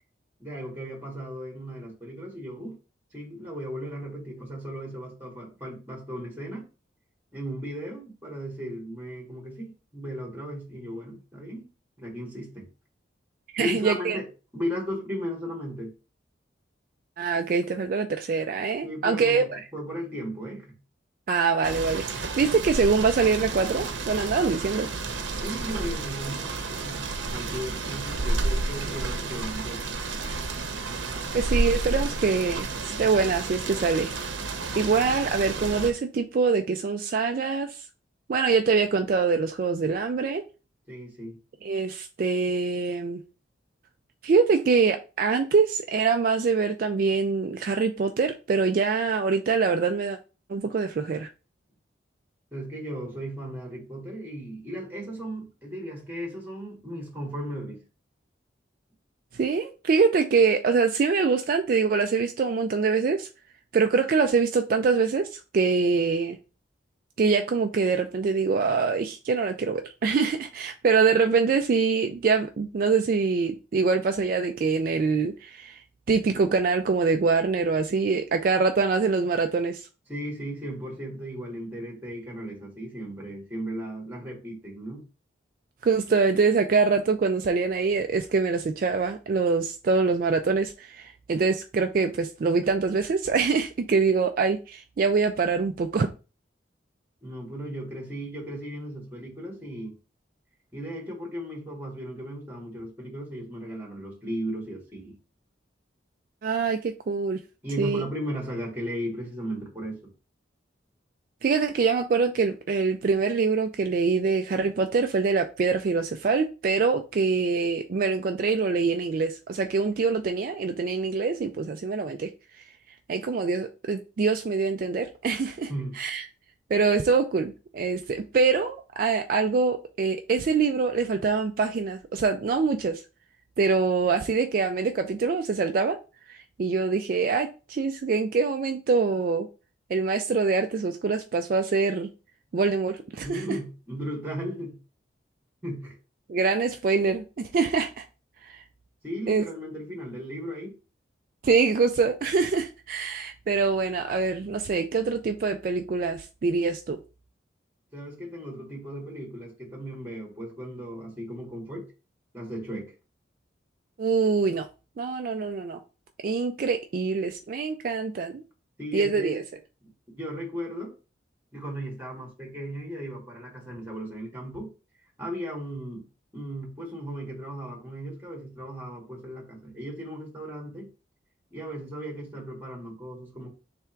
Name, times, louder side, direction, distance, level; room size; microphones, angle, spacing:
voice 1, 0.4-2.8 3.1-6.7 7.3-11.7 12.0-12.7 13.6-14.3 14.5-15.9 18.8-19.5 19.7-20.7 25.4-27.0 27.3-29.8 40.9-41.4 52.5-57.8 80.1-85.0 97.2-100.0 100.7-105.2 107.6-110.0 125.7-125.9 143.2-144.8 145.6-146.0 149.0-150.7 157.9-161.9 162.3-162.9 168.8-169.3 170.1-170.9 171.5-174.7 175.2-176.0 176.3-180.9 181.5-183.5, equal, 10° right, 1.6 m, -36 dB
voice 2, 13.5-14.2 17.2-19.6 21.3-24.9 31.3-34.1 34.8-37.9 38.3-40.4 41.6-43.2 44.2-50.2 50.5-51.3 59.3-63.3 63.7-66.4 67.2-79.9 85.8-96.1 106.4-107.4 107.8-108.0 111.4-122.7 123.1-125.7 126.0-126.2 126.7-133.0 133.6-136.0 136.3-139.5 139.9-142.1 142.5-143.6 146.3-148.0 148.4-148.6 149.3-149.4 151.4-157.0 164.0-164.7 165.0-165.8 166.2-168.4 168.9-169.4, right 4 dB, 50° right, 0.3 m, -24 dB
sound 1, 21.6-35.9, right 3 dB, 80° right, 0.8 m, -31 dB
3.5 x 3.3 x 4.4 m
head